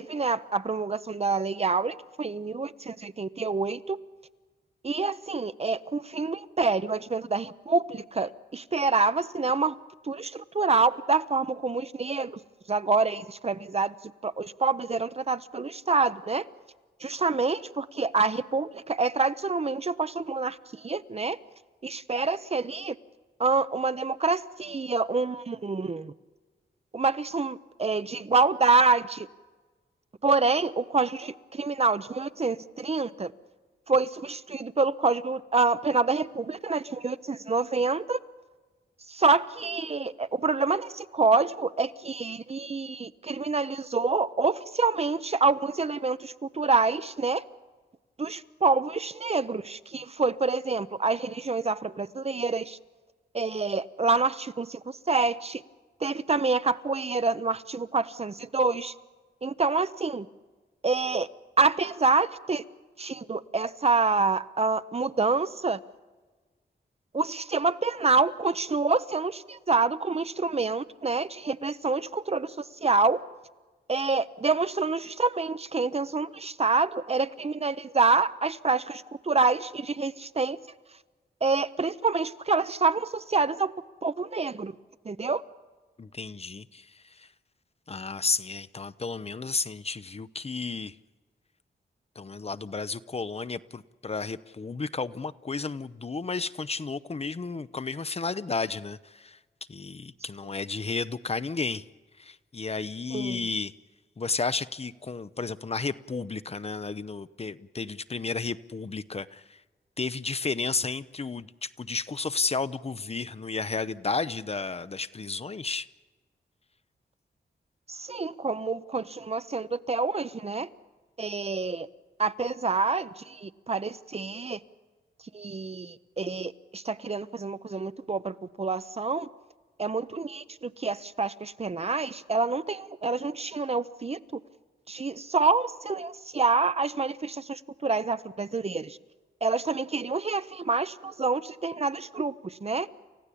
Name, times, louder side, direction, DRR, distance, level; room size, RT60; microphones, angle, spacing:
voice 1, 0.0-4.0 4.8-9.8 10.1-12.4 12.7-13.9 14.2-16.4 17.0-20.6 20.8-21.4 21.8-22.9 23.4-26.1 26.9-29.3 30.2-33.3 33.9-38.2 39.1-47.4 48.2-52.8 53.3-54.8 55.1-55.6 56.0-58.9 59.4-60.3 60.8-61.3 61.6-62.6 63.0-65.8 67.1-72.5 72.8-73.2 73.9-80.6 81.4-83.7 84.0-84.7 85.1-85.4 103.1-103.4 117.9-120.7 121.2-121.9 122.2-124.6 125.3-129.3 129.8-134.2 134.9-139.0 139.4-142.3 142.6-142.9, right 4 dB, 35° right, 14 dB, 0.7 m, -27 dB
voice 2, 86.0-87.3 87.9-90.9 92.2-99.4 99.7-101.8 102.2-103.7 104.2-109.6 110.0-115.9, left 4 dB, 35° left, 15 dB, 0.6 m, -32 dB
29.0 x 15.0 x 8.4 m, 1.3 s
wide cardioid pair, 85°, 18 cm